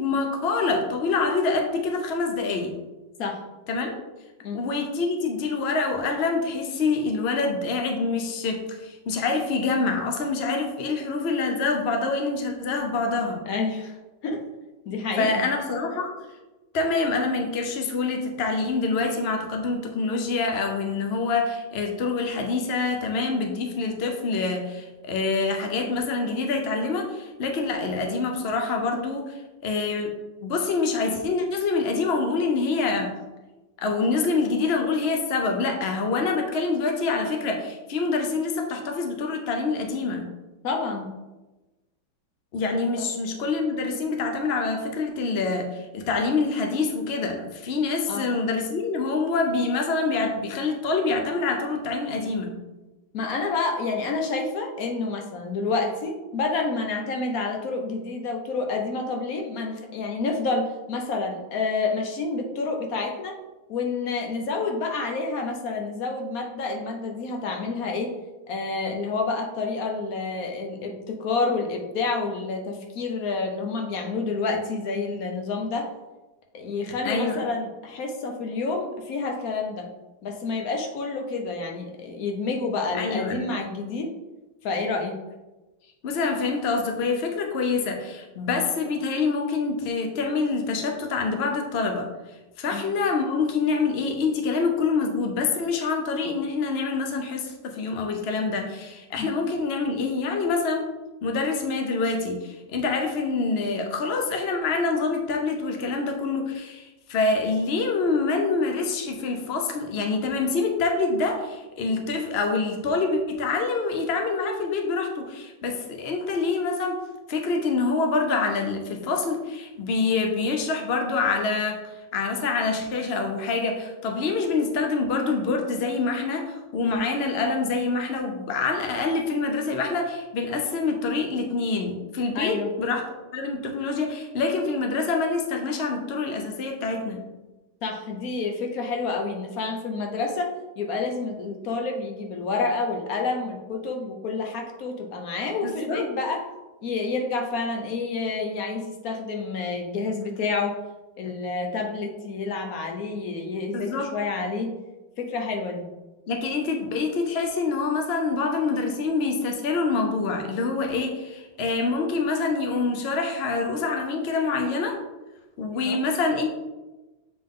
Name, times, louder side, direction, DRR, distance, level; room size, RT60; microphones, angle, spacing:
voice 1, 0.0-2.7 3.7-4.0 4.5-13.4 15.2-16.1 16.7-30.1 30.4-33.1 33.8-40.2 42.5-52.5 77.0-77.4 82.9-83.5 86.0-92.1 92.6-100.9 101.2-117.0 117.3-121.8 122.1-133.0 133.3-137.2 145.6-146.1 153.7-154.1 156.3-165.0 165.6-166.5, left 4 dB, 85° left, 3 dB, 0.5 m, -26 dB
voice 2, 13.5-14.0 14.2-14.4 14.9-15.4 40.6-41.1 43.0-43.1 48.1-48.3 53.1-63.3 63.7-68.1 68.5-75.9 76.5-79.9 80.2-84.1 84.6-85.1 92.7-92.8 99.2-99.3 132.3-132.7 137.8-140.5 140.8-146.4 146.8-150.7 151.2-154.7 155.2-155.9 165.9-166.0, left 3 dB, 60° left, 3 dB, 1.0 m, -29 dB
7.5 x 3.8 x 3.7 m, 1.1 s
omnidirectional pair, 2.2 m